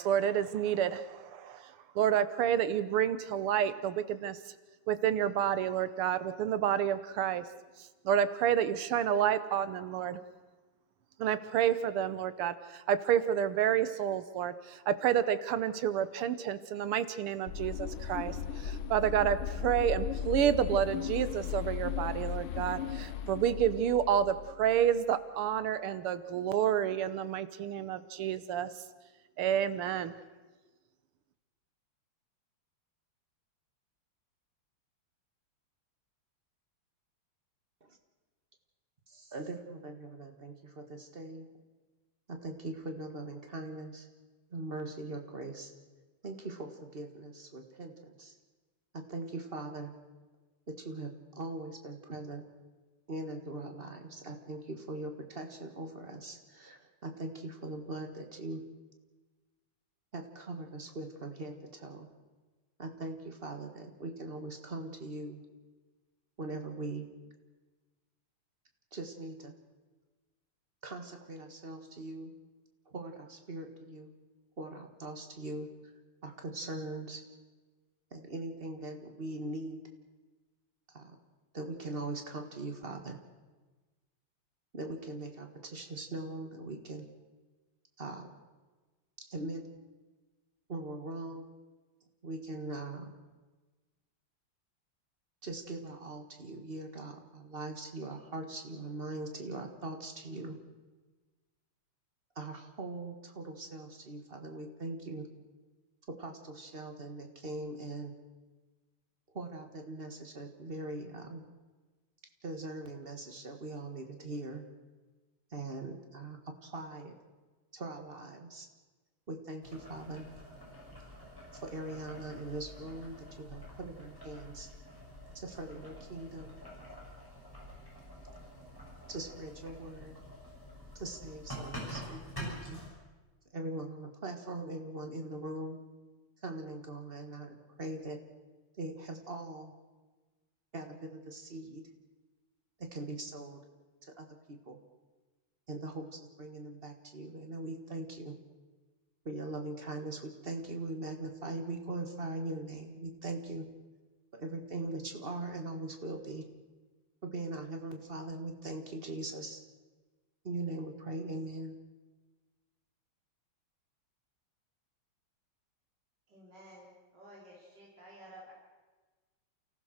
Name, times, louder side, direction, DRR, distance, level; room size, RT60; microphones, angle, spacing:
voice 1, 0.0-4.4 4.9-7.4 8.1-10.2 11.2-28.7 29.4-30.1, right 9 dB, 90° right, 13 dB, 1.9 m, -29 dB
sound 1, 17.5-24.9, left 9 dB, 70° left, 1.7 m, -37 dB
voice 2, 39.1-41.5 42.3-44.1 44.5-45.7 46.2-48.3 48.9-49.9 50.7-52.4 53.1-58.6 60.1-62.1 62.8-65.4 66.4-67.1 68.9-69.5 70.8-72.3 72.8-74.1 74.6-75.7 76.2-77.2 78.1-79.9 80.9-81.2 81.5-83.2 84.7-87.1 88.0-88.3 89.2-89.7 90.7-91.5 92.2-93.1 95.4-100.6 102.3-105.3 106.1-108.2 109.3-111.4 112.4-114.6 115.5-117.1 117.7-118.7 119.3-120.3 121.6-124.7 125.4-126.5 129.1-130.1 130.9-132.8 133.5-135.8 136.4-138.2 138.8-139.7 140.7-141.9 142.8-143.6 144.2-144.8 145.7-148.4 149.2-153.7 154.3-156.5 157.2-159.6 160.4-161.8, right 2 dB, 30° right, 5 dB, 1.7 m, -41 dB
Boiling, 119.6-132.9, equal, 10° left, 6.7 m, -47 dB
voice 3, 166.3-168.5, equal, 50° right, -4 dB, 4.6 m, -53 dB
29.0 x 15.0 x 6.4 m, 1.3 s
omnidirectional pair, 2.4 m